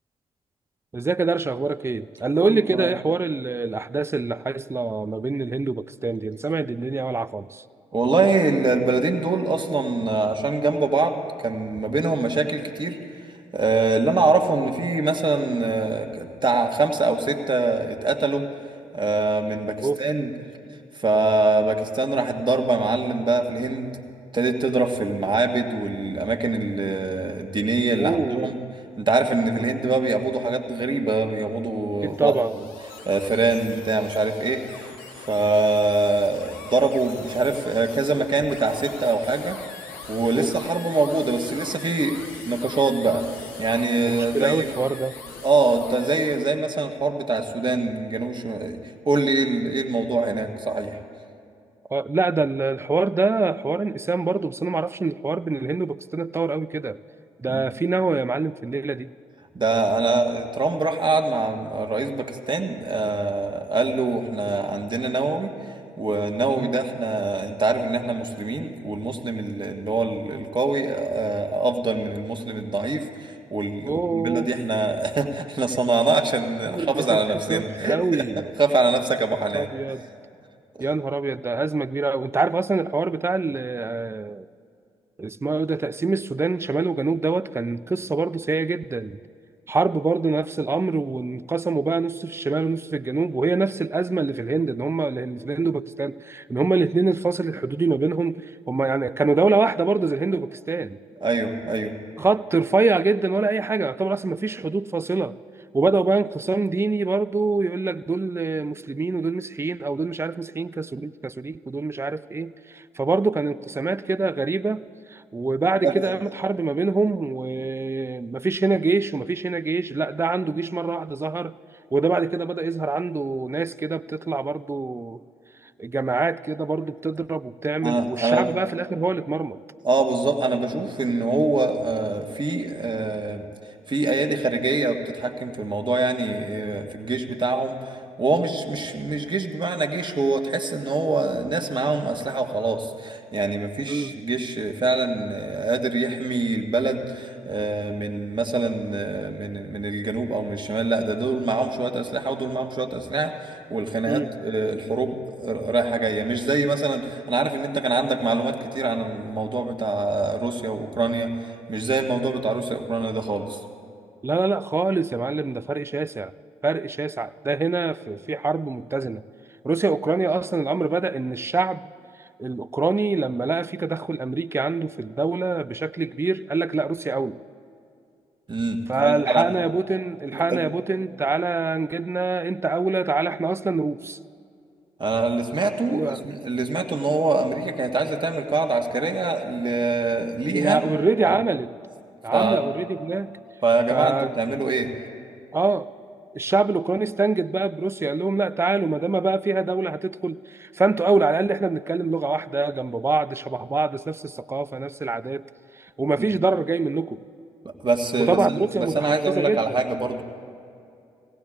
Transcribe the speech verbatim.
ازيك يا درش، اخبارك ايه؟ قال له قول لي كده، ايه والله حوار ال- الاحداث اللي حاصله ما بين الهند وباكستان دي؟ أنا سامع ان الدنيا والعه خالص. والله ال- البلدين دول اصلا عشان جنب بعض كان ما بينهم مشاكل كتير. آه، اللي انا اعرفه ان في مثلا آه، بتاع خمسة او ستة اتقتلوا آه، من اوف. باكستان. فباكستان راحت ضربة معلم بقى في الهند، ابتدت تضرب في المعابد والاماكن ال- الدينية اللي اوه. عندهم. انت عارف ان في الهند بقى بيعبدوا حاجات غريبة، بيعبدوا اكيد بقر، طبعا. آه، فئران بتاع مش عارف ايه. فضربوا مش عارف آه، كذا مكان بتاع ستة او حاجة. ولسه اوف. الحرب موجودة بس لسه في نقاشات بقى يعني. ده مشكله قوي زي الحوار ده. اه انت زي زي مثلا الحوار بتاع السودان جنوب الشمال. قول لي ايه ال- ايه الموضوع هناك صحيح؟ آه، لا، ده ال- الحوار ده حوار انقسام برضه، بس انا ما اعرفش ان الحوار بين الهند وباكستان اتطور قوي كده. ده في نوى يا معلم في الليله دي. ده انا ترامب راح قعد مع رئيس باكستان، آه قال له احنا عندنا نووي، والنووي ده احنا انت عارف ان احنا مسلمين، والمسلم ال- اللي هو ال- القوي آه افضل من المسلم الضعيف. وال- والقنبله دي اوف. احنا احنا صنعناها عشان نحافظ على نفسنا. قوي. خاف على نفسك يا ابو حنان. ابيض. يا نهار ابيض، ده ازمه كبيره قوي. انت عارف اصلا الحوار بتاع ال- آه، اسمها ايه ده، تقسيم السودان شمال وجنوب دوت، كان قصه برضه سيئه جدا. حرب برضه نفس الامر، وانقسموا بقى نص في الشمال ونص في الجنوب، وهي نفس الازمه اللي في الهند، ان هم اللي في الهند وباكستان، ان هم الاثنين الفاصل الحدودي ما بينهم، هم يعني كانوا دوله واحده برضه زي الهند وباكستان. ايوه ايوه. خط رفيع جدا ولا اي حاجه، يعتبر اصلا ما فيش حدود فاصله. وبداوا بقى انقسام ديني برضه، يقول لك دول مسلمين ودول مسيحيين، او دول مش عارف مسيحيين كاثوليك كاثوليك ودول مش عارف ايه. فبرضه كان انقسامات كده غريبه. وبعد كده قامت حرب ما بينهم، ومفيش هنا جيش ومفيش هنا جيش، لا ده عنده جيش مرة واحدة ظهر، وده بعد كده بدأ يظهر عنده ناس كده بتطلع برضو، جماعات كده برضو بتضرب وبتعمل، انا والشعب بقى في انا الآخر هو اللي اتمرمط. اه بالظبط، انا بشوف ان هو آه، في آه، في ايادي خارجيه بتتحكم في الموضوع يعني، آه، في الجيش بتاعهم. وهو مش مش مش جيش بمعنى جيش، هو تحس ان هو ناس معاهم اسلحه وخلاص. يعني مفيش مم. جيش فعلا آه، قادر يحمي البلد آه، من مثلا آه، من من الجنوب او من الشمال. لا ده دول معاهم شويه اسلحه ودول معاهم شويه اسلحه، والخناقات مم. آه، الحروب رايحه جايه. مش زي مثلا، انا عارف ان انت كان عندك معلومات كتير عن الموضوع بتاع روسيا واوكرانيا. مش زي الموضوع بتاع روسيا واوكرانيا ده خالص. لا لا لا خالص يا معلم، ده فرق شاسع. فرق شاسع، ده هنا في في حرب متزنة. روسيا واوكرانيا اصلا الامر بدأ ان الشعب الاوكراني لما لقى في تدخل امريكي عنده في الدولة بشكل كبير، قال لك لا، روسيا اولى. امم قال لك فالحقنا يا انا. بوتين، الحقنا يا بوتين، تعالى نجدنا، انت اولى، تعالى احنا اصلا روس. انا اللي سمعته ايوه. اللي سمعته ان هو امريكا كانت عايزه تعمل قاعده عسكريه ل... هي ليها. اوريدي عملت، ف... عامله اوريدي هناك. فيا ف جماعه انتوا بتعملوا ايه؟ اه الشعب الاوكراني استنجد بقى بروسيا، قال لهم لا تعالوا، ما دام بقى فيها دوله هتدخل، فانتوا اولى. على الاقل احنا بنتكلم لغه واحده جنب بعض، شبه بعض، نفس الثقافه نفس العادات، ومفيش ضرر جاي منكم. بس بس وطبعا روسيا بس انا عايز متحفظه اقول لك على جدا. حاجه برضو.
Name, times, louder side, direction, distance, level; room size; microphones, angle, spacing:
voice 1, 0.9-7.6 19.8-20.0 28.0-28.5 32.0-32.6 40.3-40.5 44.0-45.2 51.9-57.0 57.4-59.1 66.6-66.7 73.8-74.5 76.6-77.2 77.5-78.4 79.5-80.0 80.8-84.5 85.2-89.2 89.7-101.0 102.2-105.4 105.7-121.5 121.9-125.2 125.8-129.6 143.9-144.1 154.1-154.3 164.2-166.3 166.6-169.2 169.6-171.8 172.4-177.4 178.9-184.2 185.9-186.2 190.5-191.7 192.2-193.3 193.9-194.3 195.5-195.9 196.3-205.5 205.8-207.2 208.2-209.8, right 3 dB, 20° right, 0.4 m, -25 dB
voice 2, 2.4-2.9 7.9-13.0 13.5-18.4 18.9-20.3 20.9-24.0 24.3-28.6 29.0-32.3 33.0-39.6 40.1-43.3 43.6-44.8 45.4-48.8 49.1-51.0 57.5-57.6 59.5-65.5 66.0-79.7 80.7-80.8 101.2-101.9 115.8-116.1 127.8-128.5 129.8-133.4 133.9-163.6 178.5-179.4 180.3-180.6 185.0-190.8 191.2-191.4 192.3-192.6 193.6-194.9 206.2-206.3 207.6-210.2, right 3 dB, 35° right, 1.4 m, -24 dB
sound 1, 31.9-46.6, left 5 dB, 80° left, 1.1 m, -41 dB
23.5 x 17.0 x 2.5 m
hypercardioid pair, 45°, 15 cm